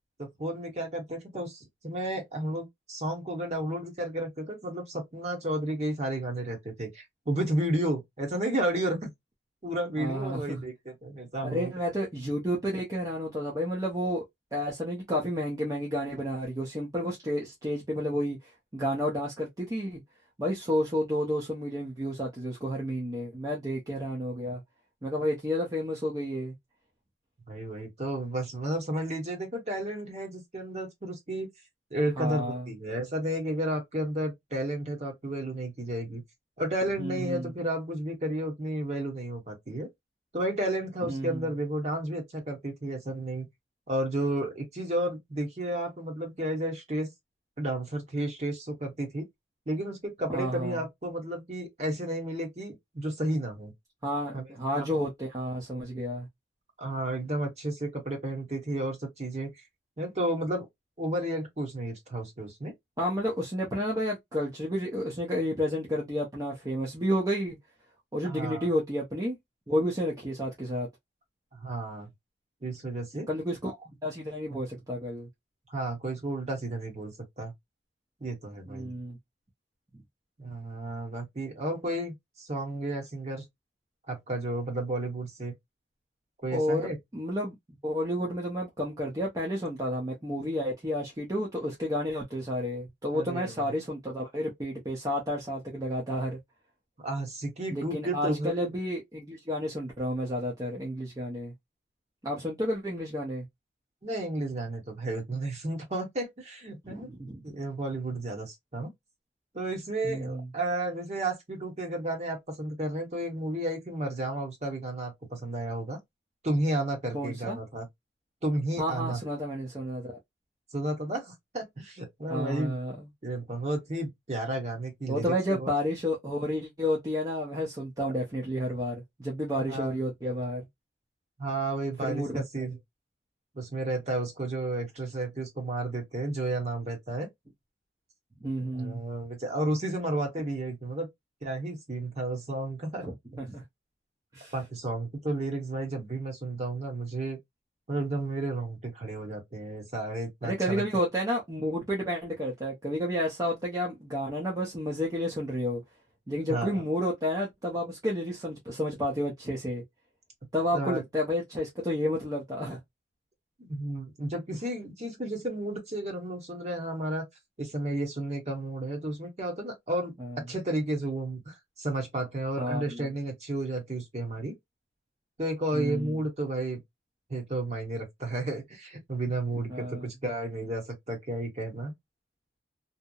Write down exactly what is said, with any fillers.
तो फोन में क्या करते थे, तो उसमें हम लोग सॉन्ग को अगर डाउनलोड भी करके रखते थे तो मतलब सपना चौधरी के ही सारे गाने रहते थे, वो विथ वीडियो। ऐसा नहीं कि ऑडियो, पूरा वीडियो वही हाँ। देखते थे हमेशा हम अरे लोग। मैं तो यूट्यूब पे देख के हैरान होता था भाई, मतलब वो ऐसा नहीं कि काफी महंगे महंगे गाने बना रही हो, सिंपल वो स्टेज स्टेज पे मतलब वही गाना और डांस करती थी भाई। सौ सौ दो दो सौ मिलियन व्यूज आते थे उसको हर महीने, मैं देख के हैरान हो गया। मैं कहा भाई इतनी ज्यादा फेमस हो गई है। भाई वही तो, बस मतलब समझ लीजिए, देखो टैलेंट है जिसके अंदर फिर उसकी अ, कदर होती हाँ है। ऐसा नहीं है कि अगर आपके अंदर टैलेंट है तो आपकी वैल्यू नहीं की जाएगी, और टैलेंट हम्म नहीं है तो हम्म फिर आप कुछ भी करिए उतनी वैल्यू नहीं हो पाती है। तो भाई टैलेंट था उसके अंदर, हम्म देखो डांस भी अच्छा करती थी, ऐसा भी नहीं। और जो एक चीज और देखिए आप, मतलब क्या एज स्टेज डांसर थी, स्टेज शो करती थी, लेकिन उसके कपड़े हाँ कभी हाँ आपको मतलब कि ऐसे नहीं मिले कि जो सही ना हो। हाँ हाँ हमेशा जो होते, हाँ समझ गया। हाँ एकदम अच्छे से कपड़े पहनती थी और सब चीजें हैं, तो मतलब ओवर रिएक्ट कुछ नहीं था उसके उसमें। हाँ मतलब उसने अपना ना भाई कल्चर भी रि- उसने रिप्रेजेंट कर दिया अपना, फेमस भी हो गई, और जो डिग्निटी हाँ होती है अपनी वो भी उसने रखी है साथ के साथ। हाँ, तो इस वजह से कल कोई इसको उल्टा सीधा नहीं बोल सकता कल। हाँ कोई इसको उल्टा सीधा नहीं बोल सकता, ये तो है भाई। हम्म। आ, बाकी और कोई सॉन्ग या सिंगर आपका जो मतलब बॉलीवुड से कोई ऐसा और है? मतलब बॉलीवुड में तो मैं कम कर दिया, पहले सुनता था मैं, एक मूवी आई थी आशिकी टू तो उसके गाने होते थे सारे, तो वो तो अरे मैं वाह, सारे सुनता था भाई रिपीट पे सात आठ साल तक लगातार। आशिकी टू लेकिन के तो भाई, आजकल अभी इंग्लिश गाने सुन रहा हूँ मैं, ज्यादातर इंग्लिश गाने। आप सुनते हो कभी इंग्लिश गाने? नहीं इंग्लिश गाने तो भाई उतना नहीं सुनता हूँ मैं, बॉलीवुड ज्यादा सुनता हूँ। तो इसमें हम्म। अ, जैसे आशिकी टू के अगर गाने आप पसंद कर रहे हैं, तो एक मूवी आई थी मरजावा, उसका भी गाना आपको पसंद आया होगा। तुम ही आना करके कौन एक सा? गाना था, तुम ही हाँ हाँ आना, सुना था, मैंने सुना था। सुना था ना? ना भाई, हाँ ये बहुत ही प्यारा गाने की वो तो भाई लिरिक्स है जब बहुत। बारिश हो, हो रही होती है ना, मैं सुनता हूँ डेफिनेटली हर बार जब भी बारिश हो हाँ रही होती है बाहर। हाँ, वही फिर बारिश मूड का बनता सीन है। उसमें रहता है, उसको जो एक्ट्रेस रहती है उसको मार देते हैं, जोया नाम रहता है। हम्म अ, हम्म। बेचा- और उसी से मरवाते भी है कि मतलब क्या ही सीन था उस सॉन्ग का। बाकी सॉन्ग की तो लिरिक्स भाई जब भी मैं सुनता हूँ ना, मुझे मतलब एकदम मेरे रोंगटे खड़े हो जाते हैं, ऐसा है, इतना अरे अच्छा कभी कभी लगता होता है ना, मूड पे डिपेंड करता है, कभी कभी ऐसा होता है कि आप गाना ना बस मजे के लिए सुन रहे हो, लेकिन है। जब कोई हाँ मूड होता है ना तब आप उसके लिरिक्स समझ समझ पाते हो अच्छे से, तब आपको अ, लगता है भाई अच्छा इसका तो ये मतलब था। हम्म, जब किसी चीज को जैसे मूड से अगर हम लोग सुन रहे हैं, हाँ, हमारा इस समय ये सुनने का मूड है, तो उसमें क्या होता है ना, और हाँ अच्छे तरीके से वो हम समझ पाते हैं और हाँ। अंडरस्टैंडिंग अच्छी हो जाती है उस पे हमारी। तो एक और ये हम्म। मूड तो भाई, ये तो मायने रखता है बिना मूड के तो कुछ हाँ कहा ही नहीं जा सकता, क्या ही कहना।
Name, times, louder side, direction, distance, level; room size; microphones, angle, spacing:
voice 1, 0.2-9.1 9.6-11.7 27.5-31.5 31.9-36.2 36.6-39.9 40.3-43.5 43.9-47.1 47.6-49.3 49.7-53.7 54.3-54.5 54.7-54.9 56.8-59.5 60.0-60.7 61.0-62.7 68.2-68.7 71.5-72.1 72.6-73.3 75.7-77.5 78.2-78.9 80.4-83.4 84.1-85.5 86.4-87.0 93.1-93.5 97.0-98.7 104.0-107.1 107.4-108.9 109.5-116.0 116.4-117.9 118.4-119.2 120.7-122.8 123.2-125.7 128.0-128.1 129.6-129.9 131.4-132.7 133.5-137.3 138.6-141.1 141.4-143.1 143.3-143.4 144.5-147.4 147.9-151.0 156.5-156.8 160.7-161.0 163.6-167.2 167.6-170.1 170.5-174.6 175.4-176.8 177.3-181.9, right 1 dB, 35° right, 0.9 m, -32 dB
voice 2, 10.0-10.6 11.5-14.2 14.5-20.0 20.4-24.6 25.0-26.5 32.2-32.7 37.0-37.5 41.0-41.4 50.3-50.8 54.0-56.3 63.0-67.6 68.1-69.4 69.7-70.9 73.3-75.3 78.7-79.2 86.5-87.6 87.8-96.4 97.7-101.5 102.2-103.5 106.9-107.4 110.0-110.5 117.1-117.6 118.8-120.1 122.3-123.1 125.1-130.6 132.0-132.7 138.4-139.0 143.0-143.6 144.3-144.5 150.4-155.8 156.3-159.8 160.5-162.8 170.2-170.4 172.6-173.1 175.7-176.2 179.7-180.1, equal, 20° right, 0.5 m, -31 dB
2.7 x 2.0 x 2.2 m
head